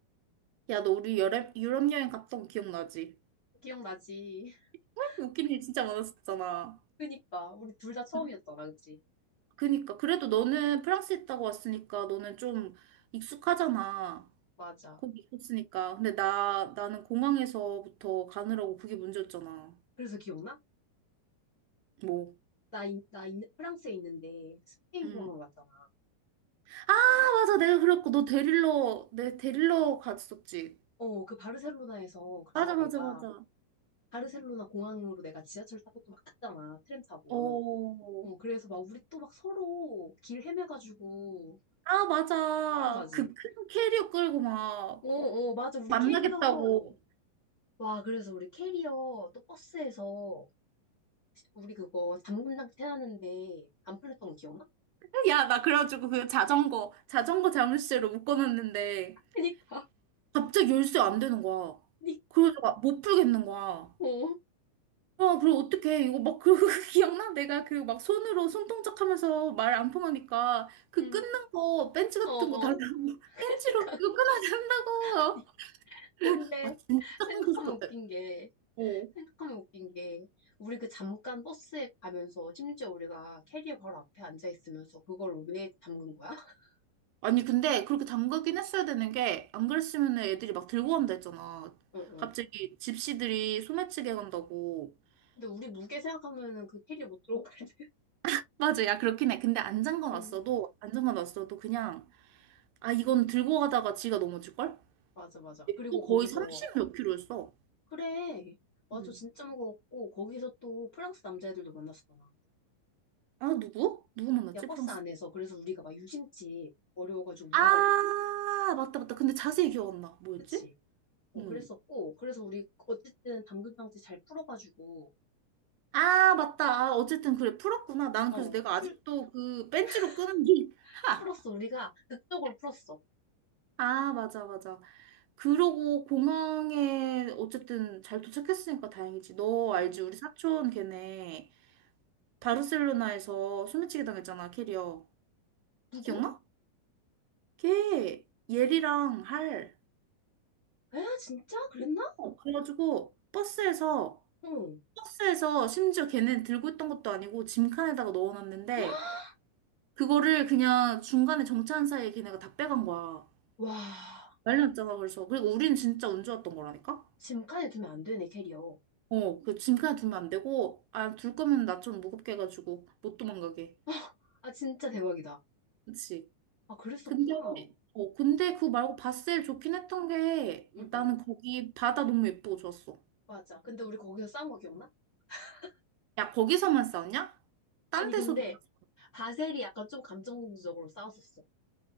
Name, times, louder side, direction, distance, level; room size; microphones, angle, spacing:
voice 1, 0.7-3.1 5.0-6.8 9.6-12.8 13.1-14.3 15.0-19.8 22.0-22.4 25.0-25.3 26.7-30.8 32.6-33.4 37.3-38.3 41.9-43.3 43.6-45.0 45.9-46.8 55.1-59.2 60.3-61.8 62.4-63.9 65.2-73.2 73.4-75.7 76.2-76.4 76.9-77.6 78.8-79.1 87.2-91.8 92.2-94.9 98.2-102.0 102.8-104.8 105.7-105.8 106.1-107.5 108.9-109.2 113.4-114.9 117.5-120.7 121.4-121.6 125.9-131.3 133.8-135.1 135.4-141.4 142.4-145.0 146.1-146.3 147.6-148.2 148.5-149.7 152.2-154.2 155.2-159.0 160.0-163.2 164.5-167.0 169.1-173.7 175.9-176.3 177.1-177.6 178.0-183.0 186.2-187.3 187.9-188.4, right 14 dB, 85° right, 2.2 m, -30 dB
voice 2, 3.6-4.6 5.0-5.2 7.0-9.0 14.6-15.0 20.0-20.6 22.7-25.9 31.0-33.2 34.1-35.8 36.1-36.2 36.4-37.7 38.2-41.6 42.8-43.3 45.0-46.9 47.8-50.4 51.5-54.6 59.3-59.8 62.0-62.2 64.0-64.4 71.0-71.2 72.2-72.8 73.3-73.6 73.9-74.0 75.0-75.1 75.9-76.7 77.0-78.5 78.8-86.7 91.9-92.3 95.4-97.9 100.1-100.4 105.2-106.6 107.9-108.6 108.9-112.3 114.5-116.7 117.0-117.8 120.5-120.7 121.3-123.0 123.2-125.1 128.3-128.9 129.8-130.3 130.9-133.0 139.7-140.0 145.9-146.2 150.9-152.1 154.4-154.8 158.8-159.3 163.6-164.4 167.2-168.8 173.9-174.1 174.4-175.4 176.7-177.7 180.8-181.1 183.3-184.9 185.3-185.7 187.9-188.6 189.0-191.4, left 2 dB, 55° left, 0.9 m, -39 dB
5.0 x 3.1 x 2.7 m
omnidirectional pair, 3.9 m